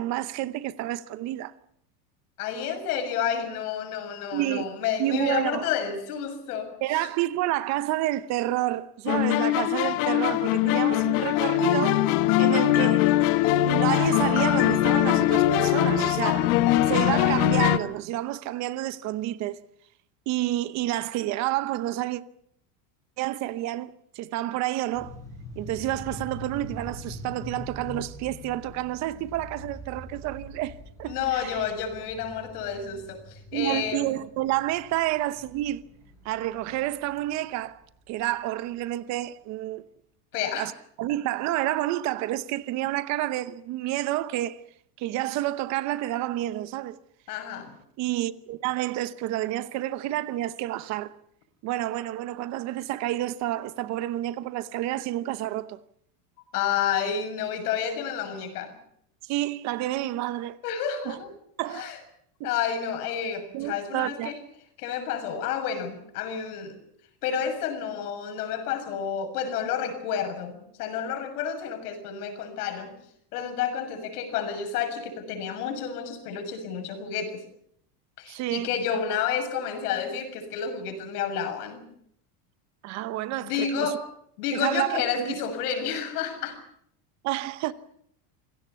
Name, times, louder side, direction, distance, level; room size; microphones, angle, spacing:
voice 1, 0.0-1.5 4.3-4.7 5.0-5.7 6.8-12.0 12.4-13.1 13.6-16.5 16.9-19.6 20.3-22.2 23.2-25.1 25.6-31.6 33.5-35.8 36.2-37.8 38.1-39.8 40.6-40.7 41.0-44.6 45.0-47.0 48.0-51.1 51.6-55.8 59.3-60.6 61.0-61.2 61.6-61.9 62.4-62.5 63.5-64.3 78.3-78.7 82.8-83.9 84.5-85.3 87.2-87.7, right 15 dB, 35° right, 0.9 m, -29 dB
voice 2, 2.4-7.1 31.0-34.1 40.3-40.7 47.3-47.7 56.5-58.7 60.6-61.3 61.7-62.0 62.4-64.4 64.8-66.8 67.2-72.9 73.3-77.4 78.2-81.8 83.4-84.0 84.4-86.6, left 8 dB, 75° left, 6.9 m, -30 dB
sound 1, 9.1-17.8, left 14 dB, 55° left, 1.6 m, -22 dB
sound 2, 24.9-38.1, left 1 dB, 5° left, 7.3 m, -44 dB
27.5 x 17.5 x 8.2 m
supercardioid pair, 165°, 46 cm